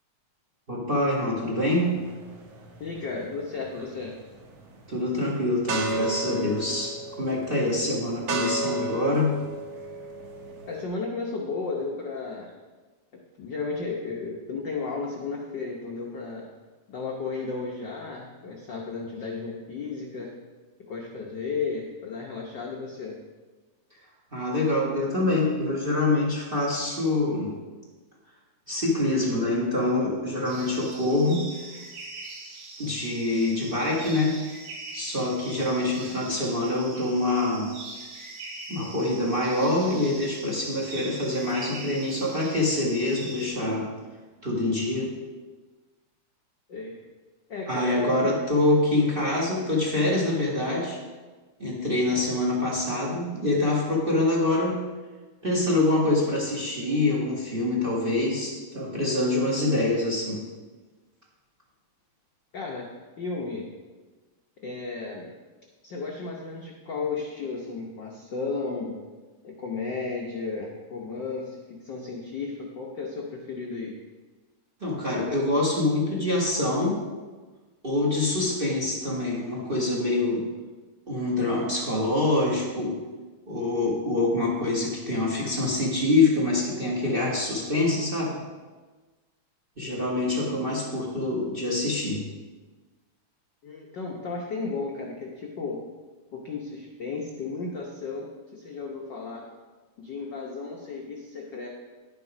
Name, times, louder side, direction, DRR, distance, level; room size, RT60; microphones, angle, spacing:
voice 1, 0.7-1.9 4.9-9.3 24.3-27.5 28.7-31.5 32.8-34.4 34.9-37.7 38.7-43.9 44.4-45.1 47.7-51.0 51.6-54.8 55.4-60.4 74.8-77.0 77.8-80.4 81.1-82.9 83.5-88.4 89.8-92.2, left 2 dB, 30° right, -2 dB, 1.0 m, -25 dB
sound 1, 1.5-10.8, right 2 dB, 55° right, 1.7 m, -35 dB
voice 2, 2.8-4.1 10.7-12.5 13.4-16.5 16.9-20.3 20.9-23.2 46.7-46.9 47.5-48.3 62.5-62.9 63.2-63.7 64.6-65.4 65.8-69.0 69.4-73.9 93.6-95.8 96.3-99.4 100.0-101.7, left 4 dB, 75° left, -1 dB, 1.0 m, -34 dB
sound 2, 30.5-43.5, right 3 dB, 75° right, 2.7 m, -42 dB
10.5 x 6.9 x 5.0 m, 1.3 s
omnidirectional pair, 3.3 m